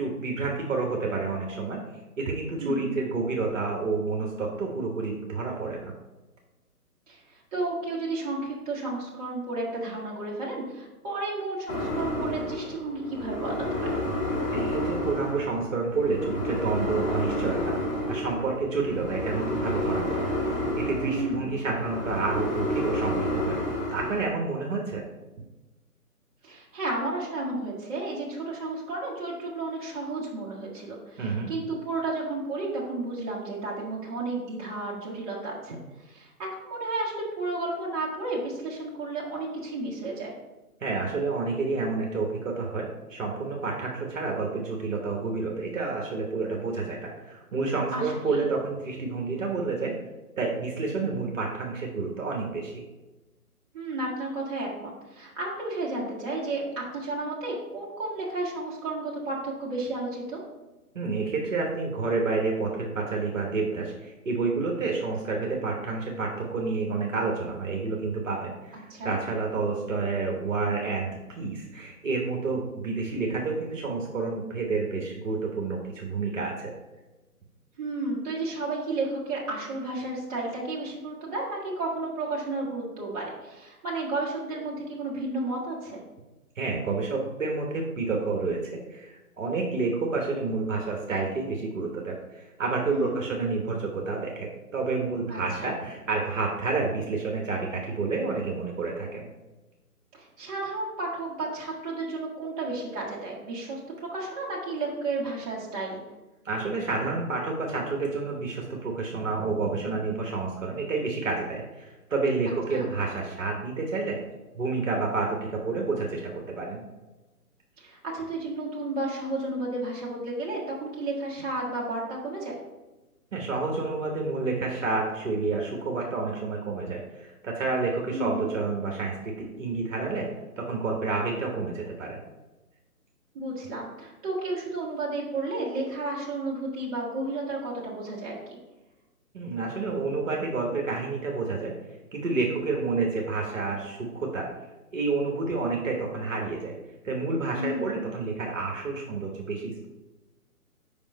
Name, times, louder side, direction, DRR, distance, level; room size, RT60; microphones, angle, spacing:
voice 1, 0.0-1.8 2.2-5.9 14.5-17.8 18.1-20.3 20.8-23.6 23.9-25.0 31.2-31.5 40.8-49.9 50.4-52.8 60.9-76.7 86.6-88.6 88.9-99.3 106.4-114.2 114.5-116.8 123.3-130.3 130.6-132.2 139.3-141.7 142.1-144.5 144.9-146.7 147.0-149.9, right 4 dB, 55° right, 0 dB, 1.2 m, -29 dB
voice 2, 2.6-2.9 7.1-14.0 21.0-21.5 26.4-35.8 36.0-40.3 47.9-48.4 53.7-60.4 68.9-69.1 77.8-86.0 92.9-93.2 95.3-95.7 100.1-106.0 112.7-112.9 117.8-122.6 128.1-128.5 133.3-138.6 147.5-148.1, right 2 dB, 25° right, -5 dB, 1.5 m, -32 dB
sound 1, 11.7-24.2, left 1 dB, 30° left, 1.3 m, -30 dB
5.2 x 3.6 x 5.0 m, 1.1 s
figure-of-eight pair, 140°, 45 cm